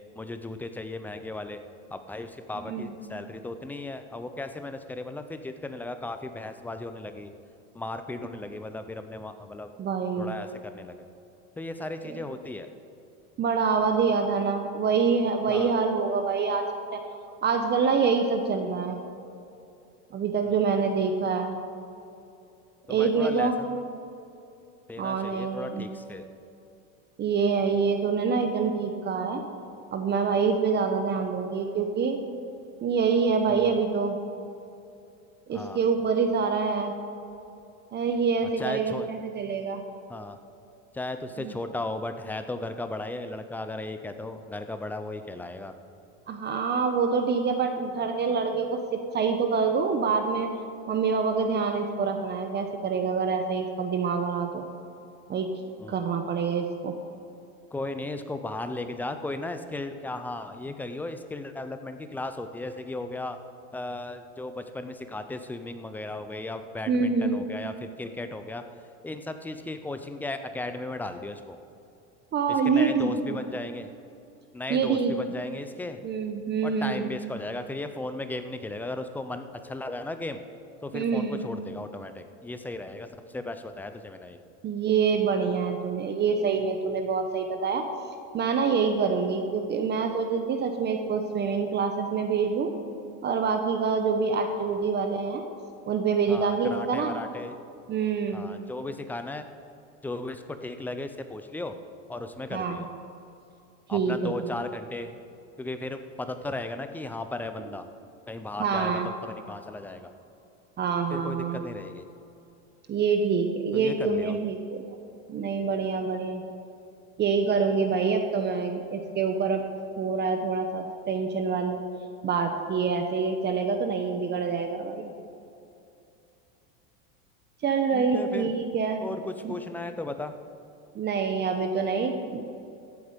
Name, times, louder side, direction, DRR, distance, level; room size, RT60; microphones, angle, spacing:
voice 1, 0.2-1.6 1.9-7.3 7.7-9.7 10.2-11.0 11.6-12.7 15.5-15.7 20.5-20.6 22.9-23.8 24.9-26.3 33.5-33.7 35.5-35.8 38.6-39.1 40.1-40.4 40.9-45.7 55.8-56.0 57.7-63.4 63.7-68.6 69.0-71.6 72.5-74.0 74.5-76.0 76.6-80.4 80.8-83.1 83.3-84.4 96.3-97.6 98.3-99.5 100.0-101.8 102.1-102.9 103.9-105.2 105.6-107.9 108.3-110.1 111.1-112.0 113.7-114.4 127.9-128.5 129.0-130.3, left 2 dB, 5° left, 8 dB, 0.3 m, -36 dB
voice 2, 9.8-10.3 12.1-12.2 13.4-17.0 17.4-19.0 20.1-21.6 22.9-23.6 25.0-25.9 27.2-29.4 29.9-32.2 32.8-34.2 35.5-36.9 37.9-39.8 41.4-41.5 46.3-50.5 50.9-54.6 55.3-55.5 55.9-56.9 66.9-67.4 72.3-73.4 74.7-75.2 76.0-77.1 80.9-81.4 84.6-87.8 88.3-92.7 93.2-95.4 95.9-97.2 97.9-98.5 102.5-102.8 103.9-104.3 108.6-109.1 110.8-111.6 112.9-114.8 115.3-116.4 117.2-119.7 120.0-121.8 122.2-125.1 127.6-129.1 129.4-129.6 130.9-132.4, right 5 dB, 25° right, 5 dB, 0.8 m, -26 dB
14.5 x 8.1 x 5.1 m, 2.7 s
supercardioid pair, 135°, 39 cm